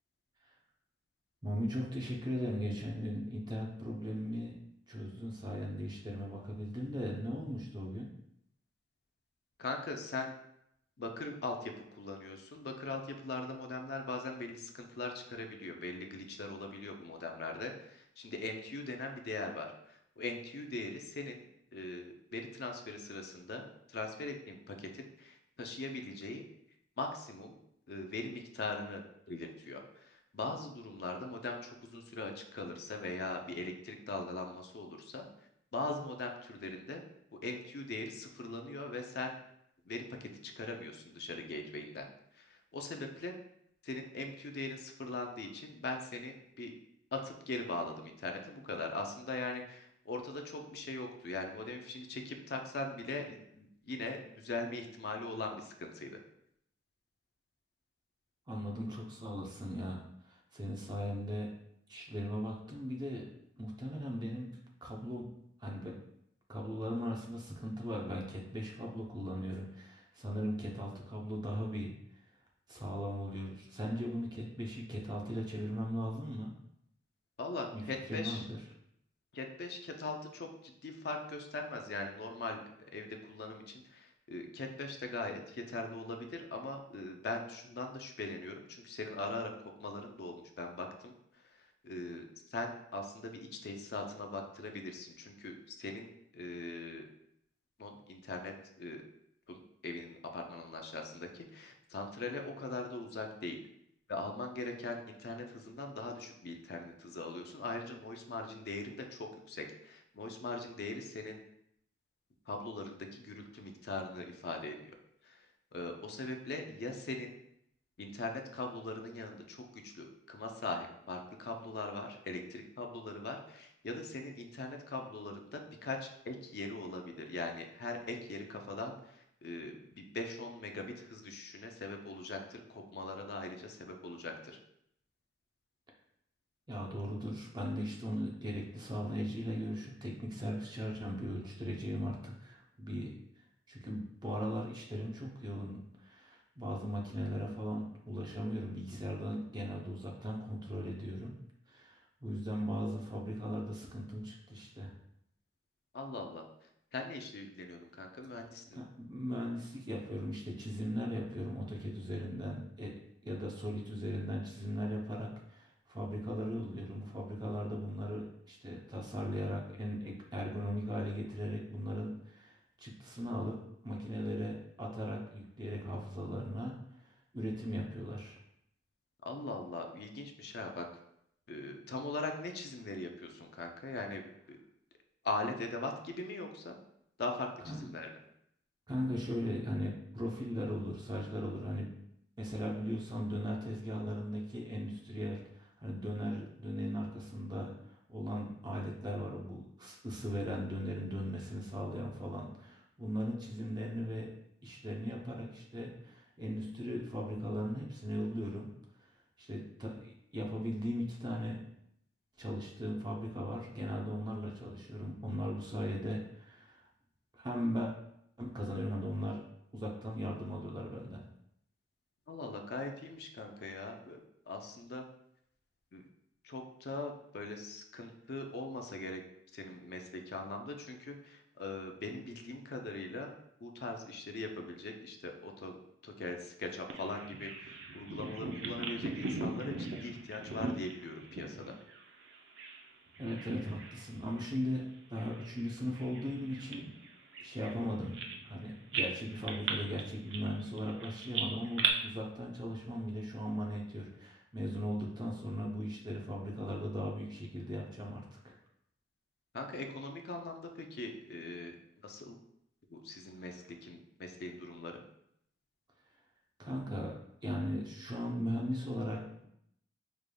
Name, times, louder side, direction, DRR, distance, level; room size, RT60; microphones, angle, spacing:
voice 1, 1.4-4.6 4.9-8.1 58.5-60.0 60.3-61.5 61.9-63.2 63.6-65.3 65.6-66.0 66.5-71.9 72.7-76.5 77.7-78.6 136.7-143.1 143.7-151.4 151.7-154.9 158.7-162.9 163.2-173.6 173.8-176.8 177.3-178.4 187.6-187.9 188.9-191.9 192.4-204.3 204.6-208.7 209.4-211.6 212.4-216.8 217.3-217.9 218.4-219.4 219.7-221.2 243.2-246.9 247.4-258.6 266.6-267.1 267.4-269.5, equal, 25° right, 0 dB, 0.6 m, -38 dB
voice 2, 9.6-10.3 11.0-21.4 21.7-26.4 27.0-27.6 27.9-29.0 29.3-35.3 35.7-37.0 37.4-39.4 39.9-42.1 42.4-43.3 43.8-46.7 47.1-56.2 77.4-78.4 79.3-89.5 89.8-91.1 91.8-92.2 92.5-97.0 97.8-99.0 99.5-103.6 104.1-111.4 112.5-114.9 115.2-115.4 115.7-117.4 118.0-134.6 155.9-156.4 156.9-158.8 179.3-180.9 181.5-184.2 184.5-184.6 185.2-186.8 187.2-188.1 222.3-224.2 224.5-225.0 225.9-226.0 226.4-229.2 229.5-233.3 233.6-241.7 259.5-261.8 262.0-262.4 262.9-265.0, left 2 dB, 60° left, 4 dB, 0.5 m, -41 dB
Bird vocalization bird call bird song, 236.9-242.9 243.1-244.0 244.4-244.6 245.2-248.6 248.9-251.9, right 4 dB, 80° right, 0.5 m, -39 dB
5.0 x 3.3 x 2.2 m, 0.72 s
head